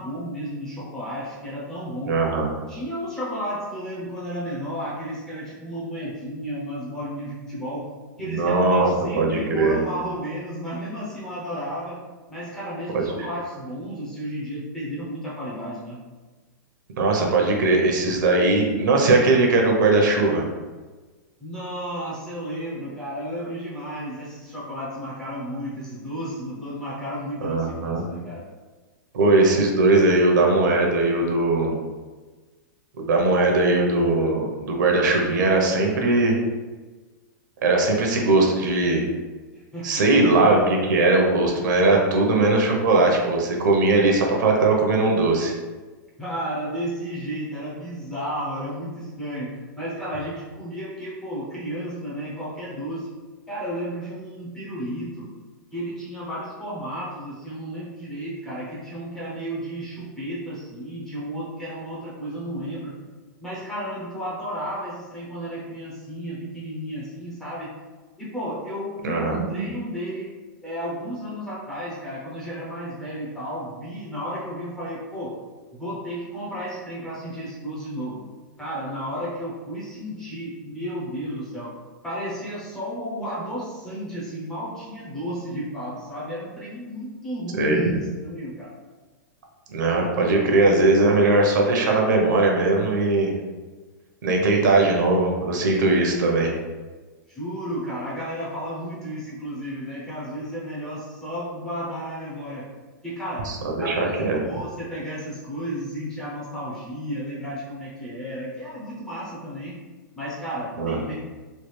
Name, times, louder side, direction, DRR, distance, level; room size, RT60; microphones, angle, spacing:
voice 1, 0.0-2.2 2.5-7.9 8.2-12.0 12.3-16.0 21.4-28.5 39.5-40.0 46.2-53.1 53.5-55.3 55.7-63.0 63.4-67.7 68.2-70.3 70.6-75.4 75.7-78.2 78.6-81.8 82.0-88.7 97.3-102.7 103.0-109.8 110.1-111.2, equal, 5° left, -7 dB, 0.6 m, -33 dB
voice 2, 2.1-2.5 8.2-8.9 9.2-9.8 12.9-13.0 17.0-20.4 27.4-28.0 29.1-31.8 33.0-36.3 37.6-39.0 39.8-45.5 69.0-69.4 87.6-87.8 89.7-93.3 94.2-96.5 103.5-104.4 110.8-111.0, right 2 dB, 70° right, 1 dB, 0.8 m, -20 dB
3.2 x 2.3 x 3.2 m, 1.3 s
supercardioid pair, 165°, 11 cm